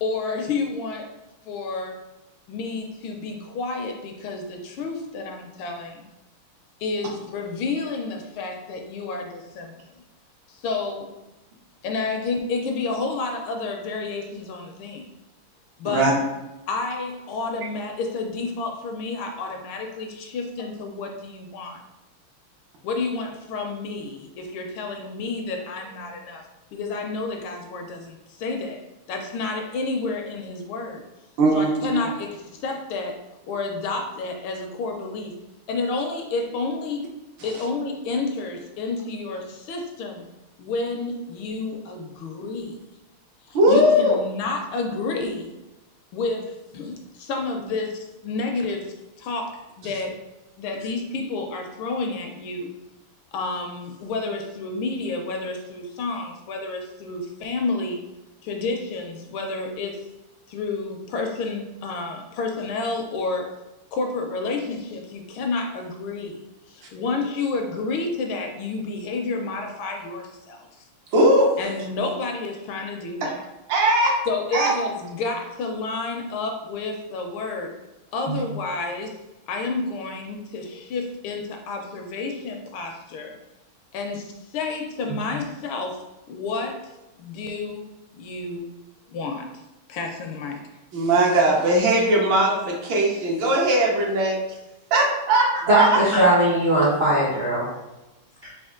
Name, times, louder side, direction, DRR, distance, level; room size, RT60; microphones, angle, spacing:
voice 1, 0.0-1.1 1.5-2.0 2.5-6.0 6.8-10.0 10.5-11.1 11.8-15.1 15.8-16.1 16.7-21.8 22.8-28.8 29.1-31.0 31.5-33.2 33.4-35.4 35.7-37.1 37.4-40.3 40.6-42.8 43.4-45.5 46.1-50.2 50.6-52.7 53.3-58.0 58.4-60.1 60.5-63.5 63.9-70.8 71.6-73.4 74.3-77.8 78.1-79.2 79.5-83.3 83.9-87.9 88.1-88.7 89.1-89.6 89.9-90.6, left 3 dB, 75° left, 3 dB, 1.3 m, -30 dB
voice 2, 15.8-16.2 31.4-32.1 43.5-44.2 71.1-71.5 73.2-73.3 73.7-74.2 74.5-74.7 78.3-78.4 90.9-94.4 94.9-96.0, right 1 dB, 70° right, -2 dB, 1.5 m, -19 dB
voice 3, 95.7-97.7 98.4-98.5, right 1 dB, 50° right, -8 dB, 0.7 m, -19 dB
4.3 x 2.8 x 3.6 m, 1.0 s
omnidirectional pair, 2.4 m